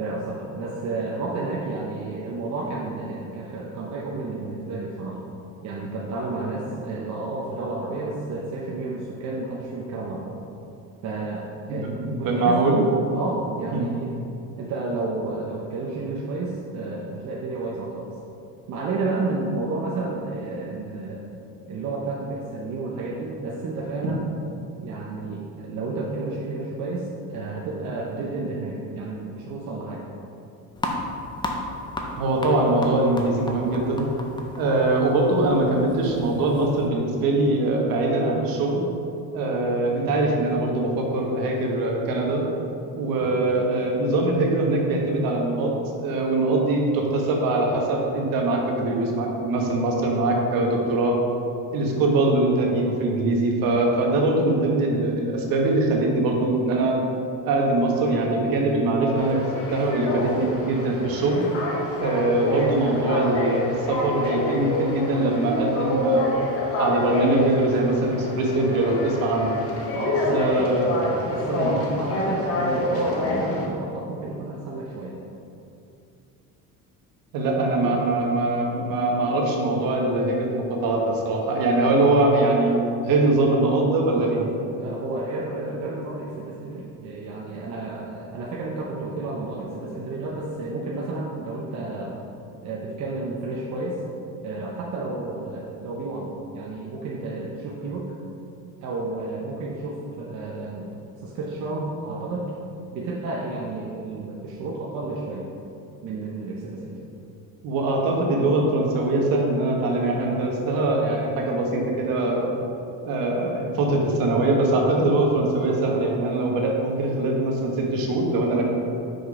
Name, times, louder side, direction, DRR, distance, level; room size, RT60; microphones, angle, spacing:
voice 1, 0.0-5.2 5.6-10.3 11.0-12.8 13.1-14.2 14.6-18.1 18.7-21.3 21.7-24.2 24.8-30.0 43.2-43.4 69.9-75.2 84.8-92.2 92.6-94.0 94.4-98.1 98.8-100.9 101.2-102.5 102.9-105.5 106.0-107.1, right 3 dB, 50° right, -3 dB, 0.8 m, -31 dB
voice 2, 11.7-12.8 13.7-13.9 32.1-34.1 34.6-38.8 39.3-42.4 42.9-51.1 51.7-57.0 57.4-59.4 59.7-61.4 62.0-66.3 66.8-69.6 70.3-70.9 71.6-71.8 77.3-82.8 83.0-84.5 107.6-112.5 113.0-118.6, right 2 dB, 65° right, 0 dB, 1.3 m, -22 dB
sound 1, 30.8-36.9, left 2 dB, 15° left, 0.5 m, -34 dB
sound 2, 59.1-73.7, left 1 dB, 40° left, 1.1 m, -27 dB
6.2 x 5.1 x 4.9 m, 2.7 s
cardioid pair, 165°, 37 cm